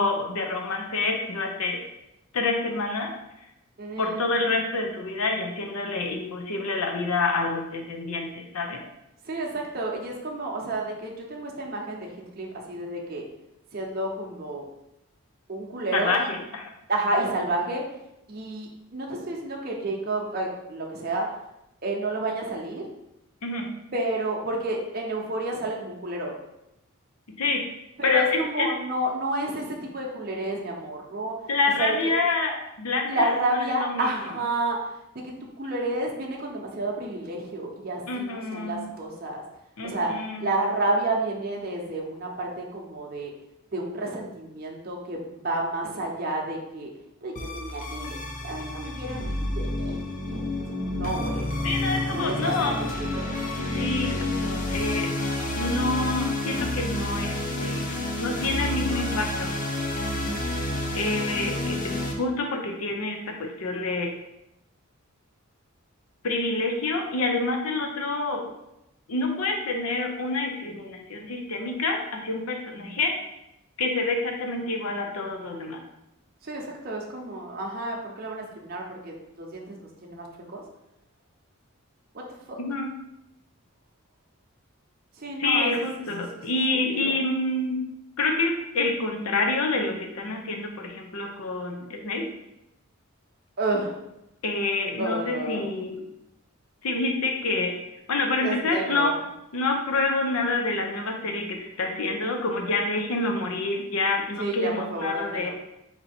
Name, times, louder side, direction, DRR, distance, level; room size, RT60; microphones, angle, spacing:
voice 1, 0.0-1.8 2.3-3.1 4.0-8.8 15.9-16.7 23.4-23.7 27.4-27.6 28.0-28.7 31.5-34.1 38.1-38.9 39.8-40.5 51.6-52.8 53.6-55.1 55.5-59.5 60.9-64.1 66.2-68.5 69.1-73.1 73.8-75.8 82.6-82.9 85.4-87.8 88.2-92.2 94.4-96.0 96.8-97.7 98.1-99.1 99.5-105.5, left 3 dB, 85° left, 2 dB, 0.6 m, -27 dB
voice 2, 3.8-4.2 9.2-13.2 13.7-14.7 15.5-16.3 16.9-17.8 18.3-21.3 21.8-22.9 23.9-26.3 28.0-31.4 31.8-32.0 33.1-34.8 35.1-39.5 39.8-40.1 40.4-43.3 43.7-46.9 47.2-48.2 48.4-51.5 52.1-53.3 76.4-80.6 82.1-82.6 85.2-85.8 86.9-87.2 93.6-94.0 95.0-95.7 98.4-99.1 104.4-105.5, right 1 dB, 45° right, -1 dB, 0.7 m, -30 dB
sound 1, 47.4-62.1, left 1 dB, 35° left, 0.6 m, -29 dB
4.3 x 2.7 x 4.2 m, 0.87 s
head